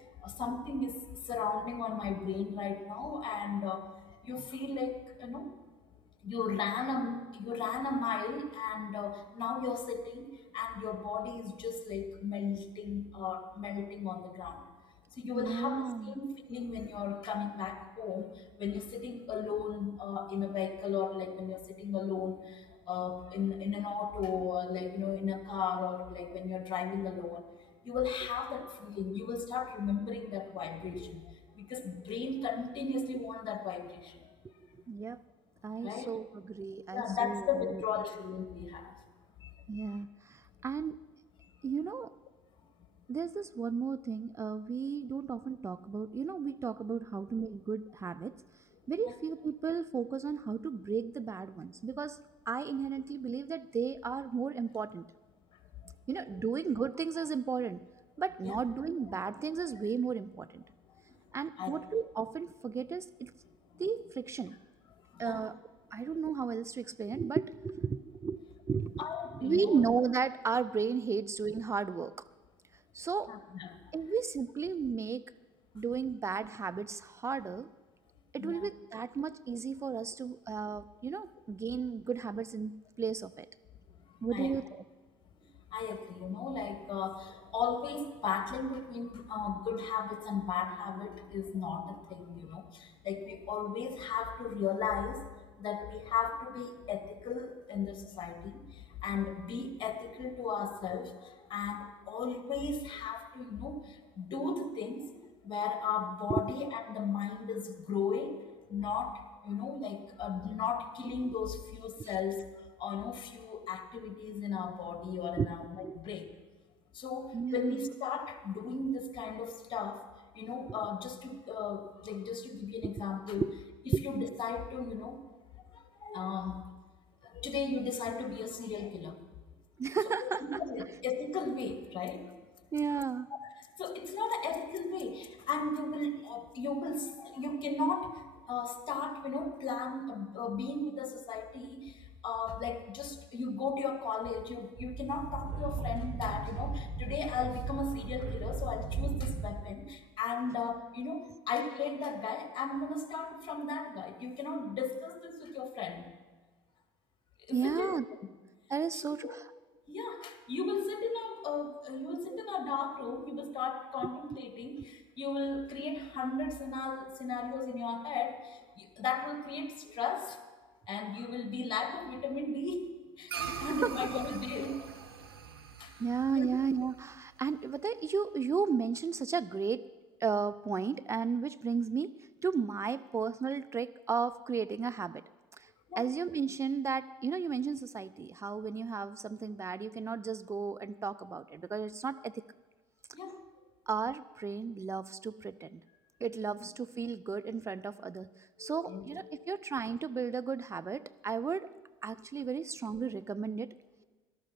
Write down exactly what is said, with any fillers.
uh, something is surrounding on my brain right now, and uh, you feel like, you know, you ran a you ran a mile, and uh, now you're sitting and your body is just like melting, uh, melting on the ground. So you will have the Yeah. same feeling when you're coming back home, when you're sitting alone uh, in a vehicle, or like when you're sitting alone uh, in in an auto, or like, you know, in a car, or like when you're driving alone. You will have that feeling, you will start remembering that vibration, because brain continuously want that vibration, Yep. I right? so agree. I Yeah, that's so the agree. withdrawal feeling we have. Yeah. And you know, there's this one more thing uh, we don't often talk about. You know, we talk about how to make good habits. Very Yeah, few people focus on how to break the bad ones, because I inherently believe that they are more important. You know, doing good things is important, but yeah, not doing bad things is way more important. And I, what we often forget is it's the friction. yeah, Uh, I don't know how else to explain it, but I agree. we No, know that our brain hates doing hard work. So, if we simply make doing bad habits harder, it will yeah, be that much easy for us to, uh, you know, gain good habits in place of it. What I do you agree. think? I agree. You know, like uh, always battling between uh, good habits and bad habit is not a thing. You know, like we always have to realize that we have to be ethical in the society, and be ethical to ourselves, and always have to, you know, do the things where our body and the mind is growing, not, you know, like uh, not killing those few cells, or, you know, few activities in our body or in our like brain. So when we Yeah. start doing this kind of stuff, you know, uh, just to uh, like just to give you an example, if you decide to, you know, um, today you decide to be a serial killer, so ethical, ethical way, right? Yeah. So it's not an ethical way, and you will uh, you will s- you cannot uh, start, you know, plan uh, uh, being with the society, uh, like just you go to your college, you you cannot talk to your friend that, you know, today I'll become a serial killer, so I'll choose this weapon, and uh, you know, I played that guy, I'm gonna start from that guy. You cannot discuss this with your friend, isn't it? Yeah. That is so true. So, yeah, you will sit in a uh, you will sit in a dark room. You will start contemplating. You will create hundred scenar- scenarios in your head. You, that will create stress, and you will be lack of vitamin D, and you might go to jail. Yeah, yeah, yeah. And but that you you mentioned such a great uh, point, and which brings me to my personal trick of creating a habit. As you mentioned that, you know, you mentioned society, how when you have something bad, you cannot just go and talk about it because it's not ethical. Yeah, Our brain loves to pretend. It loves to feel good in front of others. So, you know, if you're trying to build a good habit, I would actually very strongly recommend it.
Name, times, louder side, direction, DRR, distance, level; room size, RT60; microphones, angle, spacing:
voice 1, 0.2-1.0 1.3-3.9 4.2-5.5 6.2-14.6 15.2-27.5 27.8-34.3 35.8-36.1 36.9-38.9 39.4-40.0 49.0-49.1 55.8-55.9 56.3-56.4 58.4-58.6 61.6-61.8 63.7-63.8 65.1-65.4 69.0-69.8 73.3-73.8 78.4-78.7 84.3-84.6 85.7-95.2 95.6-108.4 108.7-112.5 112.8-116.3 116.9-120.0 120.4-123.4 123.9-125.2 125.7-126.6 127.2-129.2 130.2-132.3 133.8-138.2 138.5-156.0 157.5-158.0 159.2-159.4 159.9-170.4 170.9-172.9 173.2-174.9 175.8-175.9 176.3-176.5 185.9-186.0 193.1-193.4 198.6-199.5, left 5 dB, 40° left, 8 dB, 1.9 m, -36 dB
voice 2, 15.3-16.2 34.9-35.2 35.6-37.8 39.7-41.0 41.6-42.1 43.1-52.2 52.5-55.0 56.1-57.8 58.2-60.6 61.3-63.3 63.8-64.5 65.2-65.6 65.9-68.4 68.6-72.3 72.9-73.3 73.9-75.3 75.7-77.7 78.3-82.7 83.0-83.5 84.2-84.8 106.3-106.4 112.0-112.2 115.4-115.5 115.8-116.0 117.3-117.8 122.8-123.1 123.4-123.5 123.9-124.0 129.8-130.6 132.7-133.3 157.5-158.0 158.7-159.5 162.2-162.4 173.4-173.9 176.0-179.9 180.2-185.2 185.6-185.7 186.0-192.4 193.9-195.8 196.2-201.7 202.0-203.7, right 6 dB, 25° right, 13 dB, 0.5 m, -34 dB
Speech / Wind, 144.8-149.7, right 4 dB, 55° right, 5.0 m, -37 dB
sound 1, 173.3-177.9, right 7 dB, 80° right, 1.2 m, -43 dB
18.5 x 12.5 x 5.7 m, 1.3 s
figure-of-eight pair, 60°, 12 cm